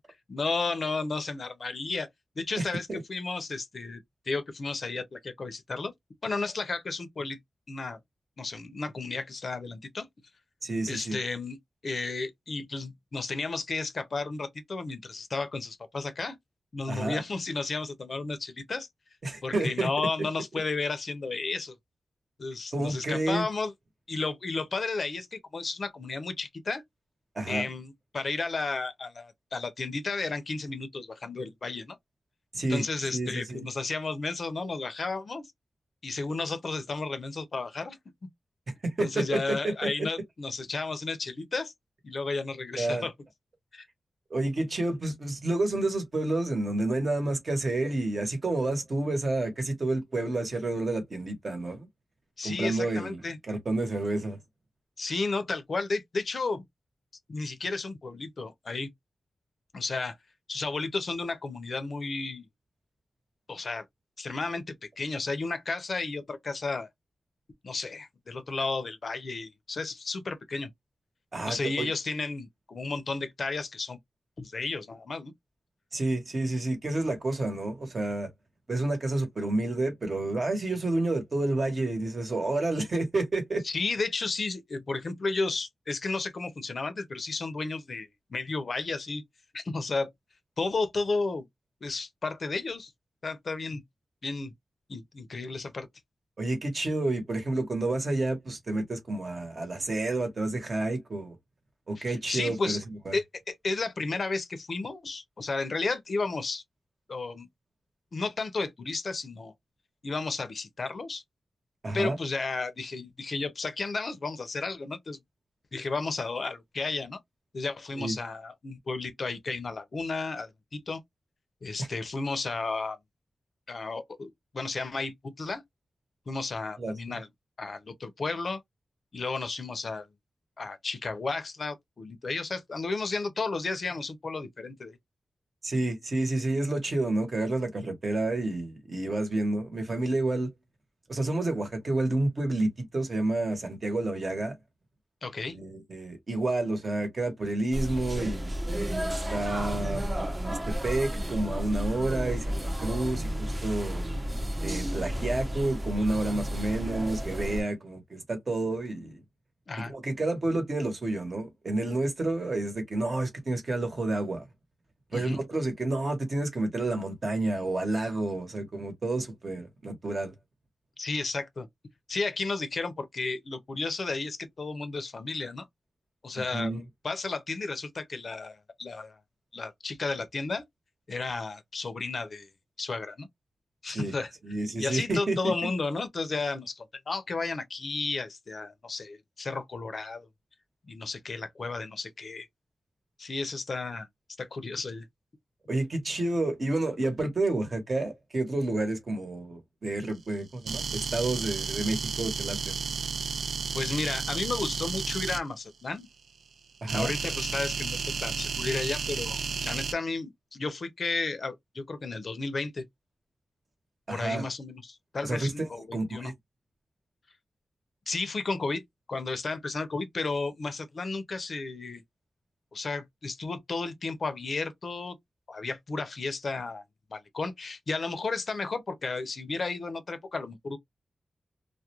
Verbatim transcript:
No, no, no se me armaría. De hecho, esta vez que fuimos, este, te digo que fuimos ahí a Tlaxiaco a visitarlo. Bueno, no es Tlaxiaco, es un pueblo, una, no sé, una comunidad que está adelantito. Sí, sí, sí. Este, eh, y pues nos teníamos que escapar un ratito mientras estaba con sus papás acá. Nos Ajá. movíamos y nos íbamos a tomar unas chelitas, porque no, no nos puede ver haciendo eso. Entonces, nos ¿Cómo creen? escapábamos, y lo, y lo padre de ahí es que como es una comunidad muy chiquita, Ajá. em, para ir a la, a la, a la tiendita eran quince minutos bajando el valle, ¿no? Sí, Entonces, sí, sí, este, pues sí. nos hacíamos mensos, ¿no? Nos bajábamos, y según nosotros estamos remensos para bajar, entonces ya ahí no- nos echábamos unas chelitas, y luego ya nos Ya. regresábamos. Oye, qué chido, pues, pues, luego son de esos pueblos en donde no hay nada más que hacer y así como vas tú, ves a casi todo el pueblo así alrededor de la tiendita, ¿no? Sí, Comprando el exactamente. cartón de cervezas. Sí, no, tal cual. De, de hecho, ni siquiera es un pueblito ahí. O sea, sus abuelitos son de una comunidad muy, o sea, extremadamente pequeña. O sea, hay una casa y otra casa, no sé, del otro lado del valle. O sea, es súper pequeño. O Ah, sea, que- y oye, ellos tienen como un montón de hectáreas que son pues, de ellos, nada más, ¿no? sí, sí, sí, sí, que esa es la cosa, ¿no? O sea, ves una casa súper humilde, pero, ay, sí, yo soy dueño de todo el valle y dices, órale. Sí, de hecho, sí. Eh, por ejemplo, ellos, es que no sé cómo funcionaba antes, pero sí son dueños de medio valle, así. O sea, todo, todo es parte de ellos. Está, está bien, bien in- increíble esa parte. Oye, qué chido. Y por ejemplo, cuando vas allá, pues te metes como a, a la selva, te vas de hike o, o qué Sí, chido por ese pues lugar. e- e- es la primera vez que fuimos. O sea, en realidad íbamos, um, no tanto de turistas, sino íbamos a visitarlos. Pero Ajá, pues ya dije, dije yo, pues aquí andamos, vamos a hacer algo, ¿no? Entonces dije, vamos a, a lo que haya, ¿no? Entonces ya fuimos sí. a un pueblito ahí que hay una laguna, adelantito. Este, fuimos a, a- bueno, se llama Iputla. Fuimos a, Las- también al, al otro pueblo y luego nos fuimos al- a Chicahuaxtla, otro pueblito ahí. O sea, anduvimos yendo todos los días, íbamos a un pueblo diferente de ahí. Sí, sí, sí, sí, es lo chido, ¿no? Que agarras la carretera y, y vas viendo. Mi familia igual, o sea, somos de Oaxaca, igual de un pueblitito, se llama Santiago La Hoyaga. Ok, Eh, eh, igual, o sea, queda por el istmo y eh, está Ixtepec como a una hora y Santa Cruz y justo eh, Tlaxiaco como una hora más o menos, Guevea, como que está todo y, y ajá, como que cada pueblo tiene lo suyo, ¿no? En el nuestro es de que no, es que tienes que ir al ojo de agua, pero en ujú. otros de que no, te tienes que meter a la montaña o al lago, o sea, como todo súper natural. Sí, exacto. Sí, aquí nos dijeron porque lo curioso de ahí es que todo mundo es familia, ¿no? O sea, Ujú. vas a la tienda y resulta que la, la, la chica de la tienda era sobrina de mi suegra, ¿no? O Sí, sea, sí, sí, y así to- todo sí. mundo, ¿no? Entonces ya nos conté, no, que vayan aquí, a este, a, no sé, Cerro Colorado y no sé qué, la cueva de no sé qué. Sí, eso está, está curioso ya. Oye, qué chido. Y bueno, y aparte de Oaxaca, ¿qué otros lugares como de, rep- eh, ¿cómo se llama? Estados de, de México te laten? Pues mira, a mí me gustó mucho ir a Mazatlán. Ajá, Ahorita pues sabes que no está tan seguro ir allá, pero la neta a mí, yo fui que, a- yo creo que en el dos mil veinte por ahí ajá. más o menos, O tal sea, vez, fuiste o con COVID. veintiuno. Sí, fui con COVID, cuando estaba empezando el COVID, pero Mazatlán nunca se, o sea, estuvo todo el tiempo abierto, había pura fiesta en el malecón, y a lo mejor está mejor, porque si hubiera ido en otra época, a lo mejor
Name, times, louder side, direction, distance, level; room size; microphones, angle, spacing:
voice 1, 0.3-2.1 2.4-5.9 6.2-7.4 7.7-8.0 8.4-10.1 10.9-11.6 11.8-16.4 16.7-18.9 19.4-21.8 22.4-23.7 24.1-26.8 27.5-32.0 32.7-35.5 36.0-38.0 39.0-41.7 42.0-43.1 43.7-43.9 52.4-53.4 55.0-56.6 57.3-58.9 59.7-60.2 60.5-62.5 63.5-63.9 64.2-66.9 67.6-70.7 71.4-74.0 74.4-75.3 83.6-89.2 89.5-90.1 90.6-91.5 91.8-92.9 93.2-93.8 94.2-94.5 94.9-95.9 102.0-102.8 103.1-106.6 107.1-107.5 108.1-109.5 110.0-111.2 111.9-115.2 115.7-117.2 117.5-121.0 121.6-123.0 123.7-125.6 126.3-127.3 127.6-128.6 129.1-130.1 130.6-135.0 145.2-145.6 159.7-159.9 165.1-165.4 171.0-171.7 172.1-175.7 176.2-176.7 177.0-179.2 179.5-180.6 181.1-182.5 182.8-183.3 183.8-184.3 184.8-190.3 190.9-192.5 193.2-194.1 194.4-195.1 203.7-206.1 206.9-212.8 214.1-216.3 218.1-218.8 219.1-222.0 222.7-225.2 225.5-226.8 227.1-230.8, left 3 dB, 50° left, 0.5 m, -33 dB
voice 2, 10.6-11.2 16.9-17.2 19.2-19.9 22.7-23.4 27.3-27.7 32.5-32.8 33.1-33.7 38.8-40.1 42.7-43.1 44.3-51.9 52.4-54.4 71.3-71.9 75.9-78.3 78.7-83.6 96.4-101.4 101.9-102.8 103.1-103.2 111.8-112.2 118.0-118.2 121.8-121.9 126.8-127.2 135.6-140.5 141.1-144.5 145.5-148.6 149.1-150.1 150.5-153.3 153.6-154.1 154.6-159.2 159.9-164.4 165.1-170.3 176.5-176.8 183.9-184.2 184.4-185.5 195.7-202.8 206.8-207.1 214.1-214.4 215.2-215.5 215.9-216.3, right 2 dB, 45° right, 0.9 m, -29 dB
sound 1, 147.7-157.6, equal, 25° right, 0.7 m, -32 dB
sound 2, 200.7-205.4 206.9-209.9, right 5 dB, 85° right, 0.3 m, -32 dB
2.3 x 2.1 x 2.8 m
wide cardioid pair, 125°, 0 cm